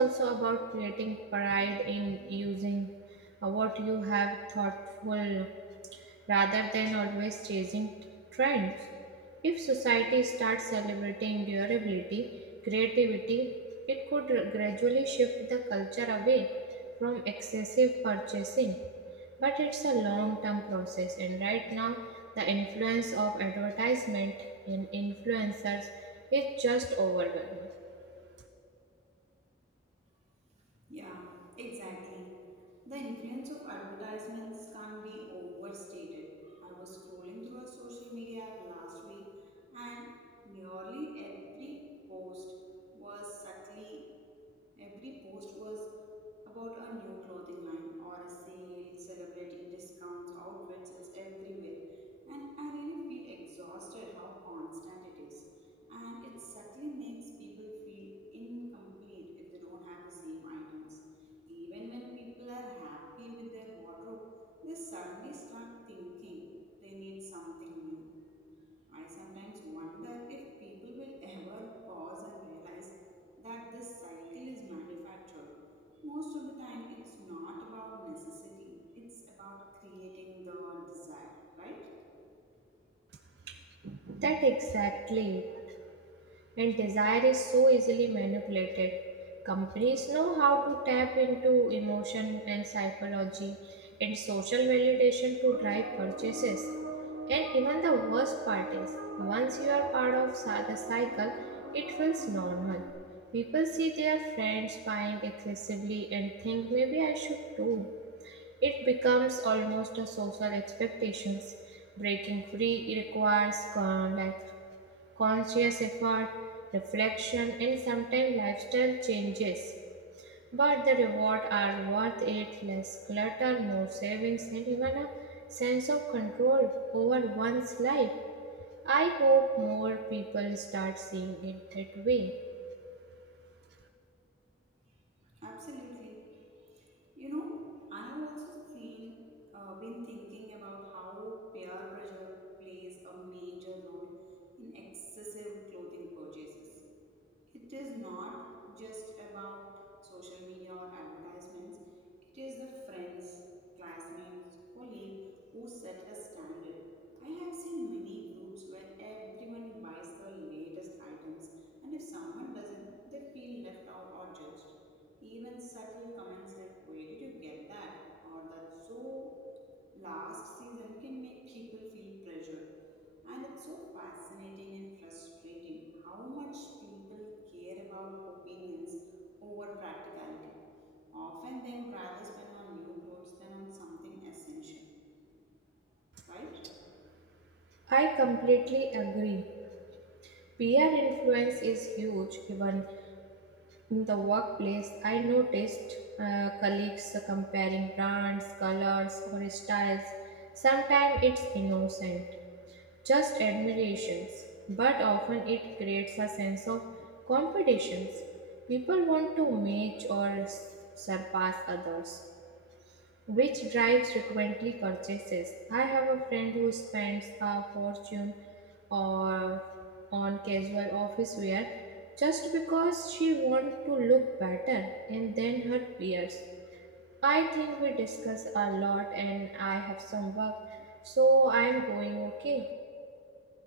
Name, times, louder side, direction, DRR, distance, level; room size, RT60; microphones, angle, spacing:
voice 1, 0.0-2.9 3.4-5.5 5.9-7.9 8.3-8.9 9.4-13.5 13.9-18.8 19.4-27.7 83.5-83.6 83.8-85.4 86.6-89.0 89.4-96.7 97.3-98.9 99.2-101.4 101.7-102.8 103.3-107.9 108.2-114.3 115.2-116.3 116.7-119.7 120.2-128.1 128.8-132.3 187.9-189.4 190.2-192.9 193.9-202.2 202.7-206.8 207.3-208.1 208.7-210.6 211.0-212.2 213.3-218.3 218.9-219.6 220.1-221.9 222.2-226.4 226.7-226.9 227.2-230.8 231.0-232.7, right 4 dB, 65° right, 7 dB, 0.5 m, -30 dB
voice 2, 30.7-40.1 40.4-42.6 42.9-44.1 44.7-46.1 46.5-55.4 55.9-61.0 61.5-64.3 64.6-66.5 66.8-68.1 68.9-73.0 73.4-75.6 76.0-81.9 134.9-135.0 135.2-144.2 144.6-146.8 147.5-151.8 152.2-153.4 153.8-154.5 154.7-156.9 157.2-161.5 161.8-164.7 165.2-169.4 169.9-172.7 173.2-179.0 179.4-180.6 181.1-184.9 186.3-186.7, equal, 35° right, -2 dB, 2.4 m, -46 dB
sound 1, 95.5-102.9, right 1 dB, 85° right, 1.2 m, -41 dB
15.0 x 11.5 x 5.1 m, 2.8 s
head